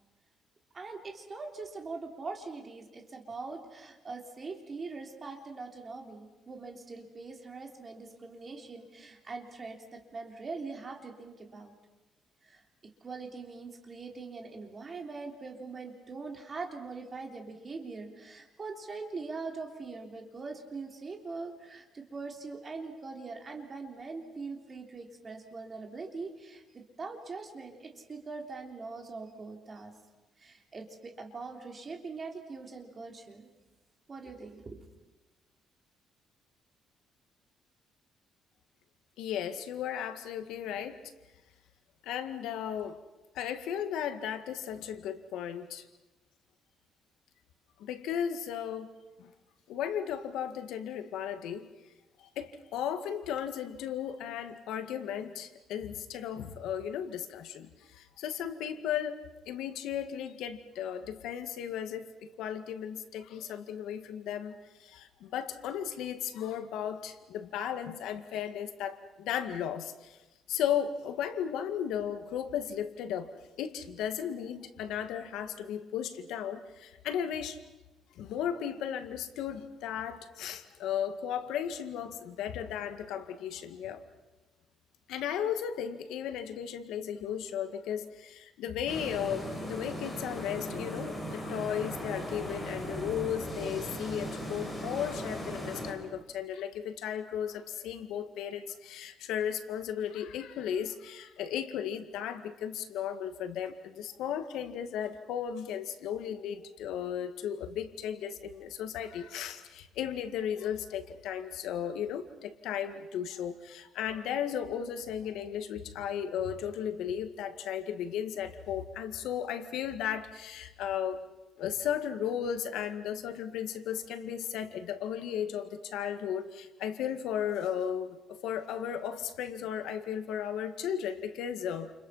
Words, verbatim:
And it's not just about opportunities, it's about uh, safety, respect, and autonomy. Women still face harassment, discrimination, and threats that men rarely have to think about. Equality means creating an environment where women don't have to modify their behavior constantly out of fear, where girls feel safer to pursue any career, and when men feel free to express vulnerability without judgment. It's bigger than laws or quotas. It's be- about reshaping attitudes and culture. What do you think? Yes, you are absolutely right. And uh, I feel that that is such a good point because uh, when we talk about the gender equality, it often turns into an argument instead of uh, you know discussion. So some people immediately get uh, defensive as if equality means taking something away from them, but honestly it's more about the balance and fairness that than loss. So when one uh, group is lifted up, it doesn't mean another has to be pushed down. And I wish more people understood that uh, cooperation works better than the competition here. And I also think even education plays a huge role because the way um, the way kids are raised, you know, the toys they are given and the rules they see at home all shape their understanding of gender. Like if a child grows up seeing both parents share responsibility equally, uh, equally, that becomes normal for them. And the small changes at home can slowly lead uh, to a big changes in society, even if the results take time so you know take time to show. And there's also saying in English which I uh, totally believe that charity begins at home. And so I feel that uh, uh, certain rules and the certain principles can be set at the early age of the childhood. I feel for uh, for our offsprings, or I feel for our children, because uh,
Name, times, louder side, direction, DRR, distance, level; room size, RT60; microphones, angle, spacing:
voice 1, 0.7-11.8 12.4-12.6 13.0-29.9 30.4-33.5 34.1-34.9, right 4 dB, 25° right, 3 dB, 3.4 m, -42 dB
voice 2, 39.2-41.0 42.0-43.0 43.3-45.8 47.8-48.9 49.2-49.3 49.7-51.7 52.2-70.2 70.5-73.3 73.6-77.6 78.2-84.0 85.1-121.2 121.6-128.2 128.4-131.9, left 9 dB, 90° left, 9 dB, 2.0 m, -35 dB
sound 1, 88.9-95.9, equal, 15° left, 5.5 m, -38 dB
29.5 x 29.0 x 5.7 m, 1.1 s
cardioid pair, 165°, 0 cm